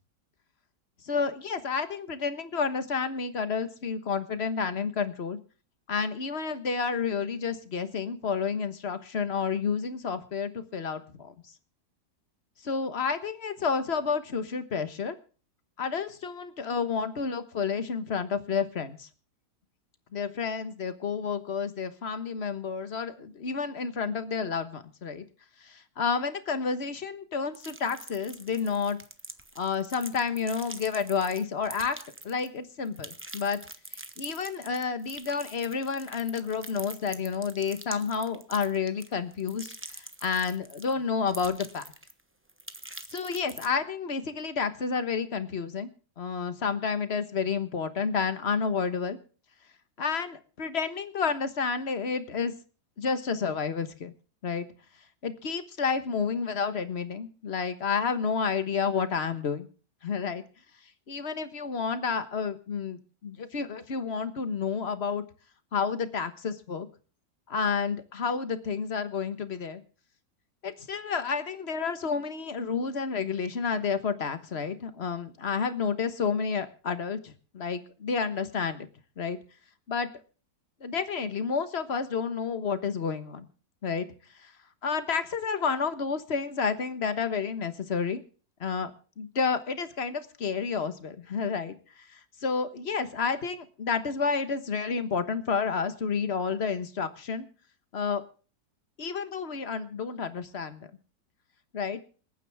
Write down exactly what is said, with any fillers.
So, yes, I think pretending to understand make adults feel confident and in control. And even if they are really just guessing, following instruction, or using software to fill out forms. So, I think it's also about social pressure. Adults don't uh, want to look foolish in front of their friends. Their friends, their co workers, their family members, or even in front of their loved ones, right? Uh, when the conversation turns to taxes, they nod, uh, sometime you know give advice or act like it's simple. But even uh, deep down, everyone in the group knows that you know they somehow are really confused and don't know about the fact. So yes, I think basically taxes are very confusing. Uh, sometimes it is very important and unavoidable, and pretending to understand it is just a survival skill, right? It keeps life moving without admitting, like, I have no idea what I am doing, right? Even if you want, uh, uh, mm, if you if you want to know about how the taxes work and how the things are going to be there, it's still, uh, I think there are so many rules and regulation are there for tax, right? Um, I have noticed so many uh, adults, like they understand it, right? But definitely, most of us don't know what is going on, right? Uh, taxes are one of those things I think that are very necessary. Uh, the, it is kind of scary as well, right? So yes, I think that is why it is really important for us to read all the instruction, uh, even though we un- don't understand them, right?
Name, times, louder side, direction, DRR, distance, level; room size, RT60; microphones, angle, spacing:
voice 1, 1.0-5.4 5.9-11.3 12.6-15.2 15.8-19.1 20.1-25.2 25.6-29.0 29.5-32.0 32.2-33.6 33.9-41.9 43.1-45.9 46.2-49.2 50.0-52.5 53.0-54.1 54.4-54.7 55.2-59.7 60.0-60.4 61.1-65.2 65.7-66.9 67.5-69.8 70.6-78.9 79.2-79.4 79.9-80.1 80.8-83.5 83.8-84.1 84.4-84.5 84.8-88.2 88.6-88.9 89.2-97.5 97.9-98.2 99.0-100.9 101.7-102.0, left 5 dB, 40° left, 10 dB, 1.5 m, -30 dB
sound 1, 27.5-32.6 32.8-40.9 41.3-42.2 42.5-43.7, right 1 dB, 10° right, 0.7 m, -44 dB
27.5 x 9.2 x 3.5 m, 0.38 s
omnidirectional pair, 1.8 m